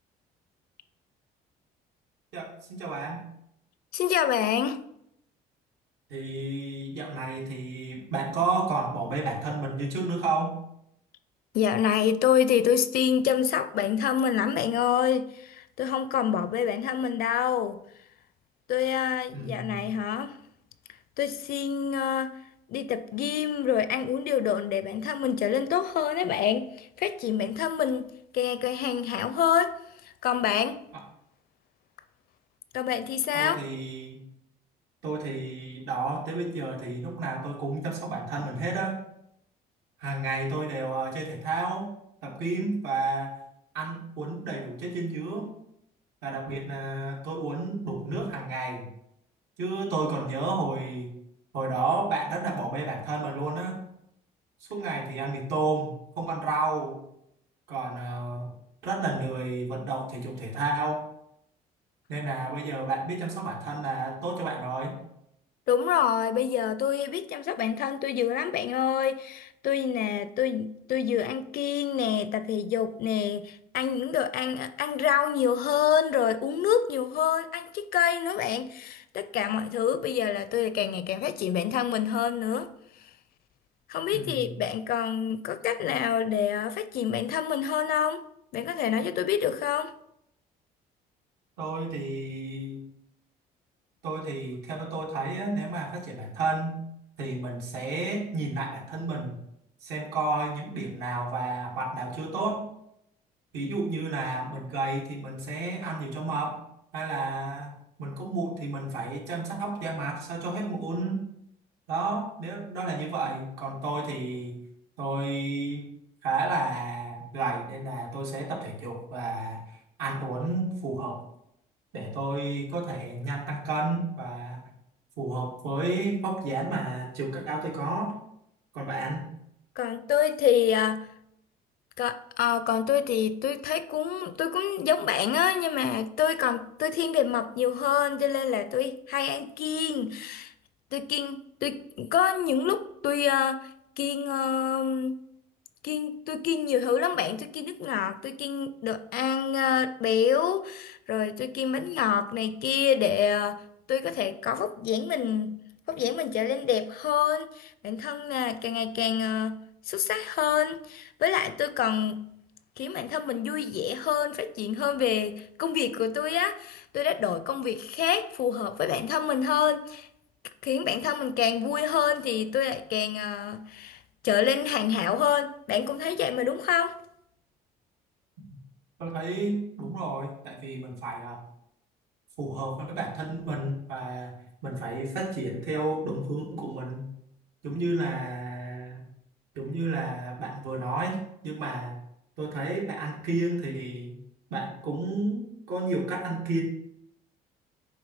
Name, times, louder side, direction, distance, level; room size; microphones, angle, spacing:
voice 1, 2.3-3.3 6.1-10.6 19.3-19.8 33.3-34.3 35.0-39.0 40.0-41.9 42.2-43.4 43.7-45.5 46.2-48.9 49.6-51.1 51.5-53.8 54.7-57.1 57.7-58.6 58.8-61.1 62.1-65.0 84.1-84.6 91.6-92.9 94.0-96.8 97.2-99.4 99.8-102.7 103.5-106.6 106.9-111.3 111.9-114.6 115.0-115.9 116.2-119.6 120.0-121.2 121.9-124.7 125.2-128.2 128.7-129.3 179.0-181.4 182.4-187.1 187.6-189.1 189.5-192.0 192.4-194.2 194.5-196.6, right 2 dB, 85° right, 2.3 m, -31 dB
voice 2, 3.9-4.8 11.5-17.8 18.7-20.4 21.2-22.4 22.7-28.1 28.3-29.8 30.0-30.8 32.7-33.6 65.7-82.7 83.9-88.2 88.5-89.9 129.8-131.1 132.0-140.5 140.9-143.7 144.0-145.2 145.8-153.6 153.9-155.6 155.9-162.3 162.8-170.1 170.6-174.0 174.2-177.0, left 9 dB, 60° left, 0.5 m, -27 dB
9.2 x 3.3 x 4.8 m
cardioid pair, 110°, 17 cm